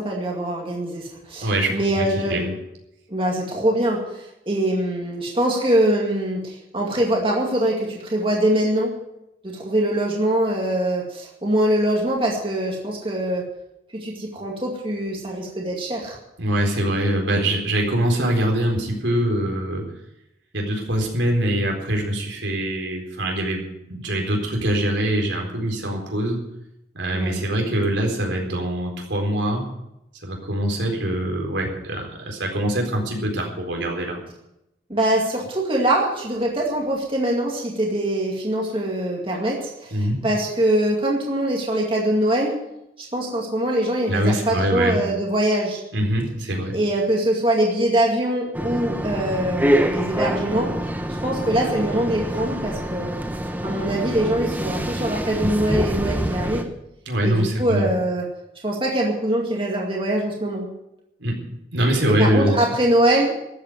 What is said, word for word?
à lui avoir organisé ça. Ouais, je pense Mais, que heu, c'est bah, c'est trop bien et mmh, je pense que, mmh, en prévoi par contre, faudrait que tu prévois dès maintenant de trouver le logement, heu, au moins le logement parce que je pense que plus tu t'y prends tôt, plus ça risque d'être cher. Ouais, c'est vrai, heu, bah, j j'avais commencé à regarder un petit peu, heu, il y a deux trois semaines et après je me suis fait enfin, il y avait j'avais d'autres trucs à gérer et j'ai un peu mis ça en pause. Heu, mais Ouais. c'est vrai que là, ça va être dans trois mois, ça va commencer à être le ouais, heu, ça va commencer à être un petit peu tard pour regarder là. Bah, surtout que là, tu devrais peut-être en profiter maintenant si tes des finances le permettent, Mmh mh. parce que comme tout le monde est sur les cadeaux de Noël, je pense qu'en ce moment les gens ils Ah oui, réservent c'est pas vrai, trop, ouais. heu, de voyages Mmh mh, c'est vrai. et heu, que ce soit les billets d'avion ou heu, les hébergements, je pense que là, c'est le moment de les prendre parce qu'à mon avis, les gens ils sont un peu sur leurs cadeaux de Noël et Noël qui arrive Ouais, et non, du c'est coup, vrai. heu, je pense pas qu'il y a beaucoup de gens qui réservent des voyages en ce moment. Mmh. Non, mais c'est Et vrai, par contre, heu après Noël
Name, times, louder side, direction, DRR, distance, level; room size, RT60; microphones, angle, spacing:
voice 1, 0.0-2.6 3.1-8.9 9.4-13.5 13.9-16.2 27.1-27.4 34.9-42.6 43.0-45.8 46.7-50.7 51.2-53.2 53.6-56.7 57.2-58.3 58.6-60.7 62.1-63.4, right 1 dB, 30° right, -1 dB, 2.2 m, -23 dB
voice 2, 1.4-2.5 16.4-19.9 20.5-26.4 26.9-29.7 30.2-34.2 39.9-40.2 44.1-45.0 45.9-46.7 57.1-57.9 61.2-62.5, right 1 dB, 80° right, 1 dB, 4.3 m, -23 dB
sound 1, 48.5-56.6, equal, 10° right, 1.0 m, -25 dB
13.5 x 8.8 x 9.3 m, 0.87 s
head